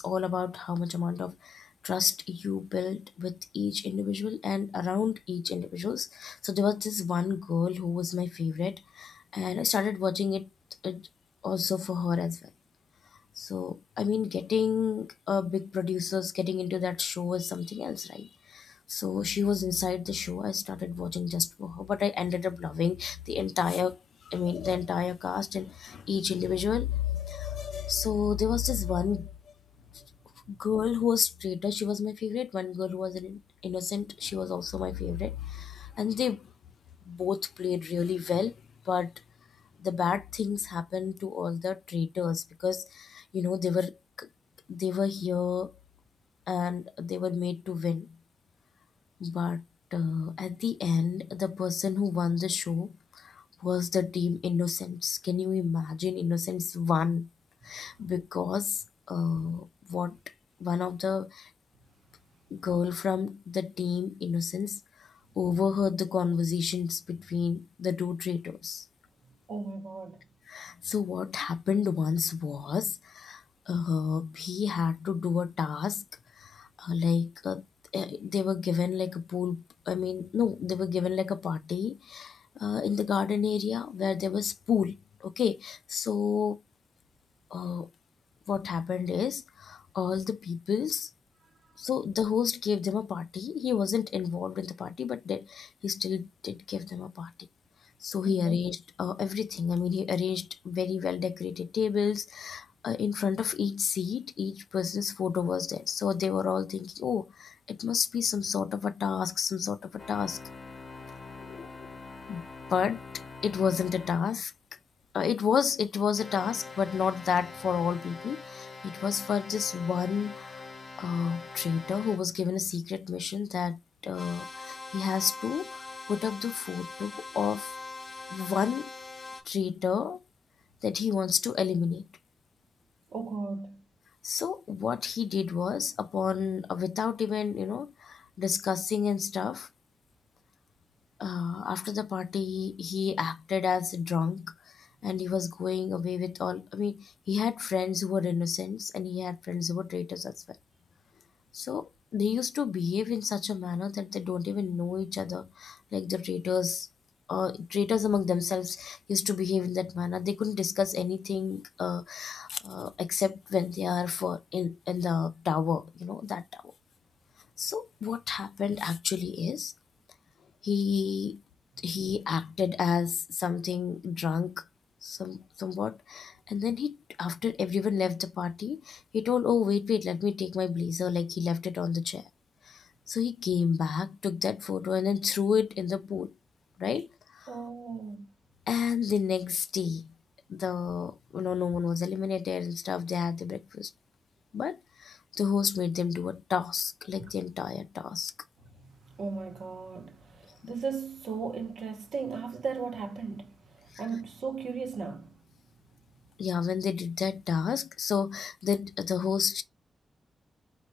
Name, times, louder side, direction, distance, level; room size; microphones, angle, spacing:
voice 1, 0.0-10.5 10.8-11.1 11.4-12.5 13.3-24.0 24.3-29.3 29.9-30.0 30.5-36.5 37.1-38.5 38.9-39.1 39.8-44.3 44.7-45.7 46.5-48.1 49.2-49.6 49.9-57.3 57.6-60.2 60.6-61.5 62.5-65.1 65.4-68.8 70.5-76.0 76.4-77.7 77.9-86.6 87.5-87.9 88.5-91.1 91.8-97.3 98.0-110.4 111.4-111.9 112.3-114.5 115.1-120.6 121.0-127.7 128.3-128.9 129.5-130.2 130.8-132.1 134.2-139.7 141.2-144.5 144.8-150.3 151.5-156.9 157.3-166.6 167.6-169.7 170.6-171.4 171.8-174.7 175.0-182.3 182.6-186.3 186.8-187.6 188.7-190.1 190.5-193.9 194.5-198.3 200.6-200.7 206.4-209.6, left 7 dB, 85° left, 0.3 m, -30 dB
voice 2, 69.5-70.2 98.3-98.4 133.1-133.8 187.5-188.3 198.8-205.3, right 5 dB, 85° right, 0.7 m, -36 dB
sound 1, 110.0-114.2 116.1-122.2 124.1-129.4, left 3 dB, 45° left, 0.7 m, -43 dB
4.2 x 2.1 x 2.9 m
cardioid pair, 100°, 0 cm